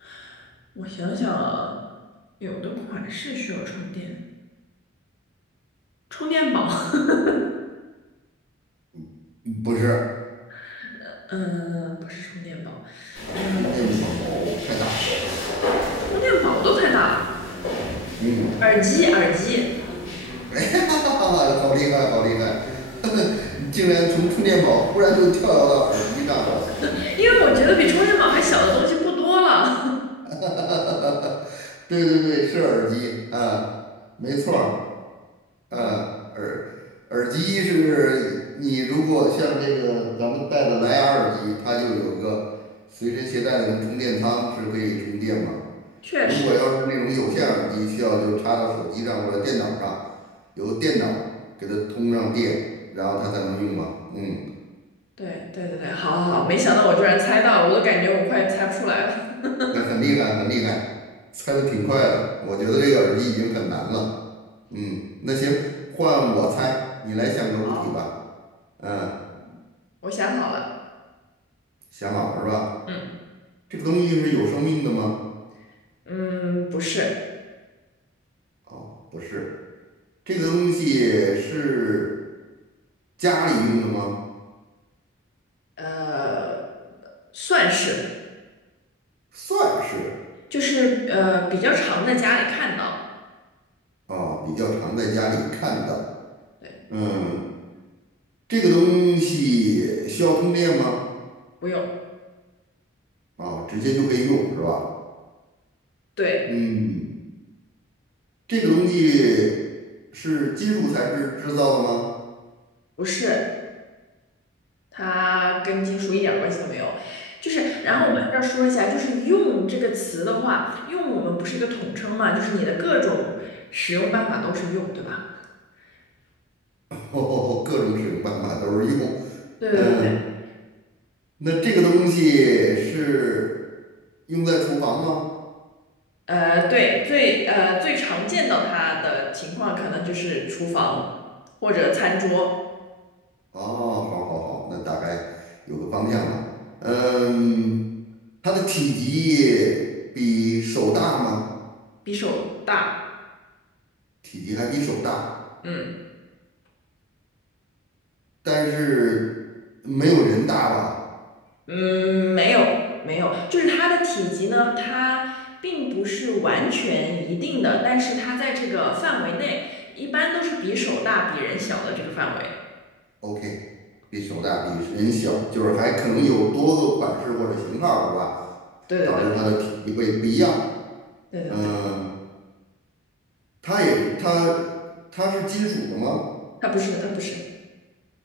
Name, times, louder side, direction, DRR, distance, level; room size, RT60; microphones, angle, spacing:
voice 1, 0.0-0.4 0.8-1.8 2.4-4.2 6.1-7.4 10.5-13.8 16.0-17.3 18.6-19.7 26.8-30.0 34.5-34.6 35.7-35.9 46.0-46.5 55.2-59.9 67.6-67.9 68.9-69.0 69.3-69.4 70.0-70.7 72.9-73.1 76.1-77.1 85.8-86.6 87.3-88.1 90.5-93.0 96.6-96.7 101.6-101.9 106.2-106.4 113.0-113.5 114.9-125.2 129.6-130.1 136.3-141.0 141.6-142.5 152.1-152.9 155.6-155.9 161.7-162.8 163.0-172.5 178.9-179.4 181.3-181.7 186.6-187.4, left 2 dB, 55° left, 1 dB, 0.5 m, -22 dB
voice 2, 9.4-10.1 13.6-15.0 18.2-18.5 20.5-26.7 27.3-27.6 30.2-33.7 34.2-34.8 35.7-36.6 37.1-42.4 43.0-45.6 46.3-50.0 50.6-51.2 51.6-52.6 52.9-54.4 59.7-60.8 61.4-64.1 64.7-65.6 65.9-68.1 68.8-69.1 71.9-72.7 73.7-75.2 78.7-78.8 79.1-79.5 80.3-82.1 83.2-84.1 89.3-90.1 94.1-96.0 96.9-97.5 98.5-101.0 103.4-104.8 106.5-107.1 108.5-109.6 110.1-112.1 117.9-118.2 126.9-129.2 129.7-130.1 131.4-133.5 134.3-135.3 143.5-145.2 145.7-146.4 146.8-147.8 148.4-149.9 150.2-151.4 154.2-155.3 158.4-159.2 159.8-160.9 173.2-173.5 174.1-178.4 179.0-180.7 181.5-182.1 183.6-184.7 185.1-186.2, right 1 dB, 50° right, -2 dB, 0.6 m, -22 dB
sound 1, 13.1-28.8, left 1 dB, 90° left, 0.8 m, -31 dB
3.7 x 2.2 x 3.3 m, 1.2 s
head